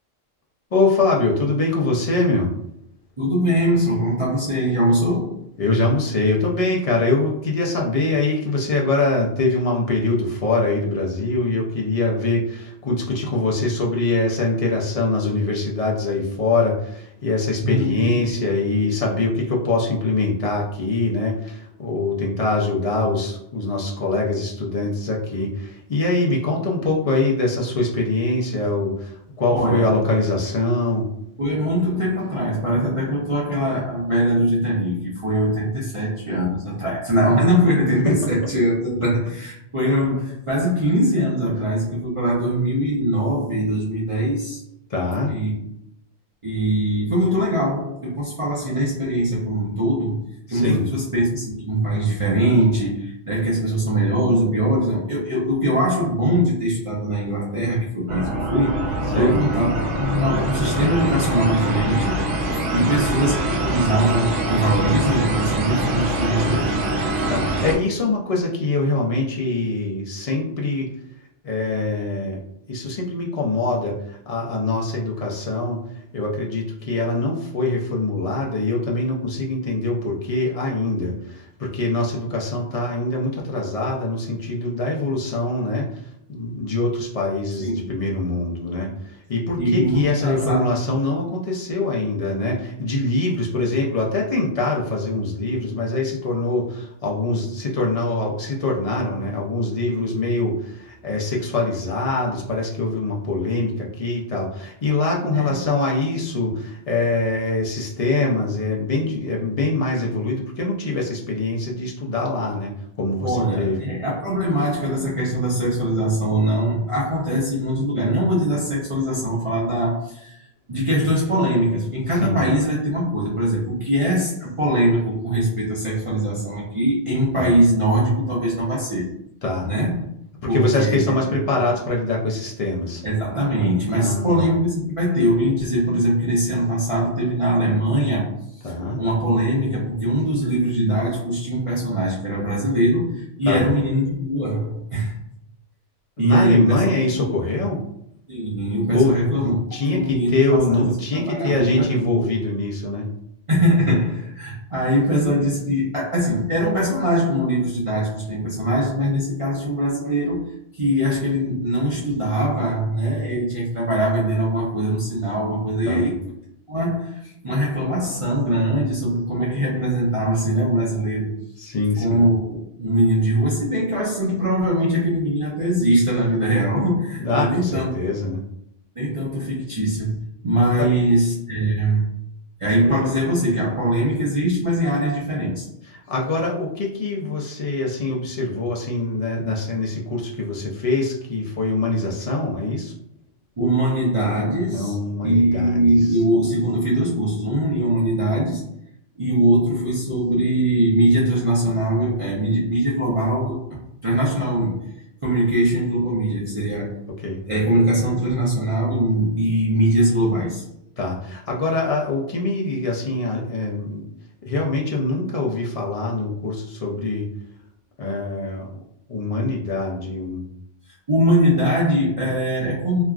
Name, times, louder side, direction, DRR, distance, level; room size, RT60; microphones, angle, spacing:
voice 1, 0.7-2.5 5.6-31.1 38.0-38.1 41.5-41.6 44.9-45.3 50.5-50.8 59.1-59.3 62.7-63.1 67.3-70.9 71.4-72.4 72.7-75.8 76.1-112.7 113.0-113.8 122.2-122.4 127.3-127.5 129.4-129.7 130.4-133.0 133.9-134.5 138.6-139.0 143.5-143.7 146.2-147.8 148.9-153.1 165.9-166.1 171.6-172.3 177.2-178.4 180.8-180.9 185.9-192.9 194.7-196.0 207.2-207.4 211.0-214.1 214.4-217.3 218.0-218.8 219.1-220.5, left 2 dB, 55° left, -2 dB, 0.4 m, -23 dB
voice 2, 3.2-5.4 17.6-18.2 29.5-29.9 31.4-44.6 45.3-45.7 46.4-50.2 50.5-62.2 62.7-66.8 87.6-87.8 89.6-90.7 105.3-105.6 113.2-120.4 120.7-129.0 129.6-130.0 130.5-131.2 133.0-138.3 138.6-138.7 139.0-145.2 146.2-147.4 147.7-147.8 148.3-149.5 149.9-152.3 153.5-160.5 160.7-166.1 166.7-171.3 172.0-177.9 179.0-182.1 182.6-185.7 193.6-195.0 195.2-198.6 199.2-203.6 204.0-204.9 205.2-207.0 207.5-210.6 221.1-223.0, right 1 dB, 35° right, -7 dB, 0.6 m, -21 dB
sound 1, 58.1-67.7, right 1 dB, 85° right, 1.0 m, -24 dB
3.0 x 2.4 x 2.3 m, 0.74 s
omnidirectional pair, 1.2 m